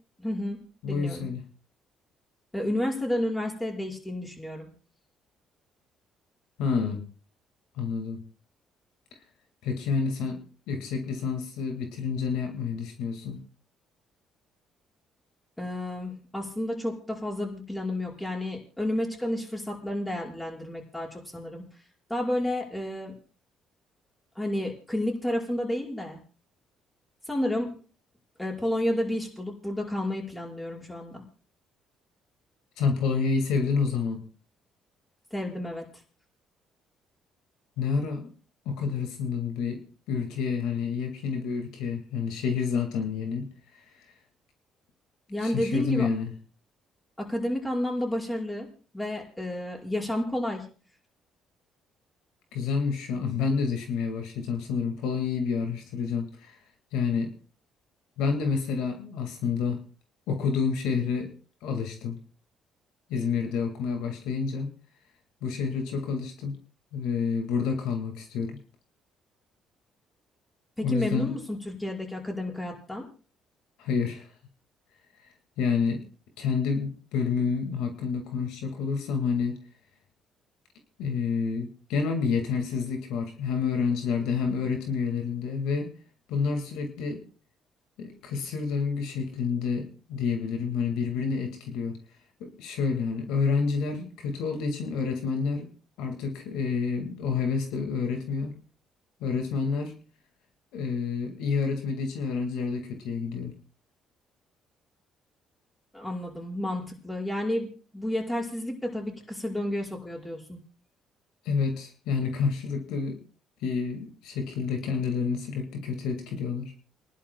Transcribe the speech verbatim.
Hı hı, dinliyorum. Buyursun. Ve üniversiteden üniversiteye değiştiğini düşünüyorum. Ha, anladım. Peki hani sen yüksek lisansı bitirince ne yapmayı düşünüyorsun? Ee, Aslında çok da fazla bir planım yok. Yani önüme çıkan iş fırsatlarını değerlendirmek daha çok sanırım. Daha böyle e, hani klinik tarafında değil de sanırım e, Polonya'da bir iş bulup burada kalmayı planlıyorum şu anda. Sen Polonya'yı sevdin o zaman. Sevdim, evet. Ne ara o kadar ısındın bir ülkeye, hani yepyeni bir ülke, yani şehir zaten yeni. Yani dediğim Şaşırdım gibi yani. akademik anlamda başarılı ve e, yaşam kolay. Güzelmiş şu an. Ben de düşünmeye başlayacağım sanırım. Polonya'yı bir araştıracağım. Yani ben de mesela aslında okuduğum şehre alıştım. İzmir'de okumaya başlayınca bu şehre çok alıştım ve burada kalmak istiyorum. O Peki memnun yüzden musun Türkiye'deki akademik hayattan? hayır. Yani kendi bölümüm hakkında konuşacak olursam hani e, genel bir yetersizlik var. Hem öğrencilerde hem öğretim üyelerinde ve bunlar sürekli e, kısır döngü şeklinde diyebilirim. Hani birbirini etkiliyor. Şöyle hani öğrenciler kötü olduğu için öğretmenler artık e, o hevesle öğretmiyor. Öğretmenler e, iyi öğretmediği için öğrenciler de kötüye gidiyor. Anladım, mantıklı. Yani bu yetersizlik de tabii ki kısır döngüye sokuyor diyorsun. Evet, yani karşılıklı bir şekilde kendilerini sürekli kötü etkiliyorlar.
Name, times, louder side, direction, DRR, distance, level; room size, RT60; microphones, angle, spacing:
voice 1, 0.2-0.6 0.8-1.3 2.5-4.7 15.6-21.6 22.1-23.1 24.3-26.2 27.3-27.7 28.4-31.2 35.3-35.9 45.3-46.1 47.2-50.6 70.8-73.1 105.9-110.6, left 1 dB, 10° left, -1 dB, 5.2 m, -31 dB
voice 2, 0.8-1.4 6.6-7.0 7.8-8.2 9.6-13.4 32.8-34.2 37.8-38.3 38.7-39.8 40.1-43.5 45.4-46.3 52.5-56.6 56.9-57.3 58.2-59.8 60.3-61.3 61.6-62.2 63.1-64.7 65.4-66.6 66.9-68.6 70.8-71.3 73.8-74.3 75.6-76.0 76.4-79.6 81.0-85.9 86.3-87.2 88.0-92.0 92.4-95.7 96.0-98.6 99.2-99.9 100.7-103.5 111.5-113.2 113.6-116.7, left 5 dB, 85° left, 4 dB, 1.9 m, -29 dB
29.5 x 11.5 x 2.3 m, 0.38 s
supercardioid pair, 75°, 0 cm